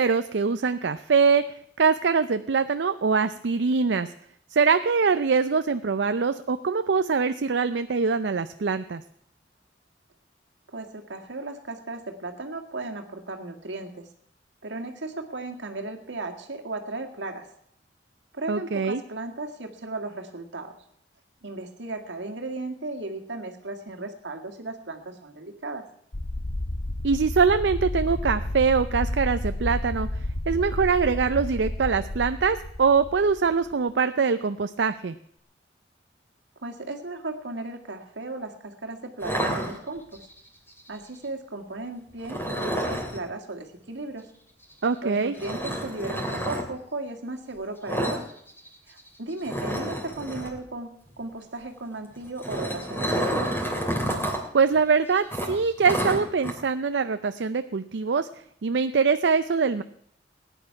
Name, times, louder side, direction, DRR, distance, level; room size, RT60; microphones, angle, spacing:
voice 1, 0.0-1.4 1.8-4.1 4.5-9.0 18.5-19.0 27.0-30.1 30.5-35.1 44.8-45.3 54.5-58.3 58.6-59.8, right 5 dB, 70° right, 11 dB, 0.5 m, -23 dB
voice 2, 10.7-14.1 14.6-17.5 18.3-20.7 21.4-25.8 36.6-40.3 40.9-44.3 45.0-48.2 48.9-50.9 51.2-53.6, right 2 dB, 85° right, 3 dB, 1.9 m, -36 dB
sound 1, 26.1-33.7, left 1 dB, 80° left, 1.4 m, -31 dB
sound 2, 39.2-40.2 42.2-43.2 45.4-46.6 47.9-48.2 48.5-48.7 49.0-49.1 49.4-50.6 52.2-54.4 54.7-54.8 55.3-56.5, equal, 15° left, 3.1 m, -29 dB
18.0 x 9.9 x 5.8 m, 0.69 s
head